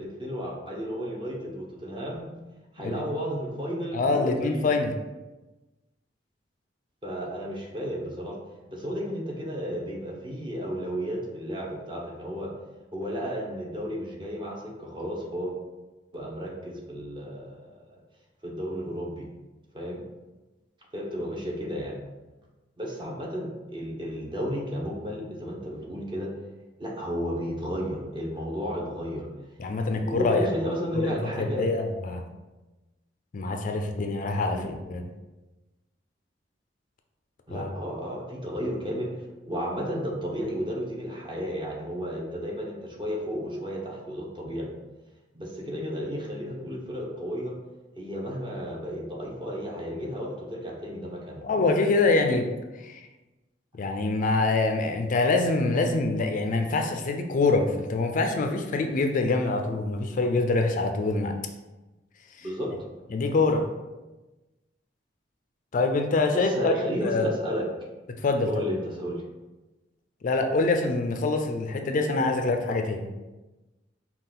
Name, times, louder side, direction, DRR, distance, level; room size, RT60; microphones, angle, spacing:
voice 1, 0.0-2.3 2.7-4.7 7.0-8.4 8.7-12.5 12.9-15.5 16.1-18.0 18.4-19.3 19.7-20.0 20.9-22.0 22.8-26.3 26.8-29.3 30.0-31.7 34.4-34.7 37.5-39.2 39.4-44.7 45.3-47.5 48.0-51.7 62.4-62.7 66.3-67.6 68.5-69.2, equal, 25° right, -2 dB, 0.9 m, -33 dB
voice 2, 3.9-4.9 29.6-30.5 30.9-32.2 33.3-35.1 37.5-37.7 51.4-52.5 52.8-53.0 53.7-61.3 63.1-63.7 65.7-66.7 67.0-67.3 68.2-68.7 70.2-73.1, left 3 dB, 45° left, 5 dB, 0.4 m, -25 dB
5.5 x 2.4 x 3.8 m, 1.1 s
head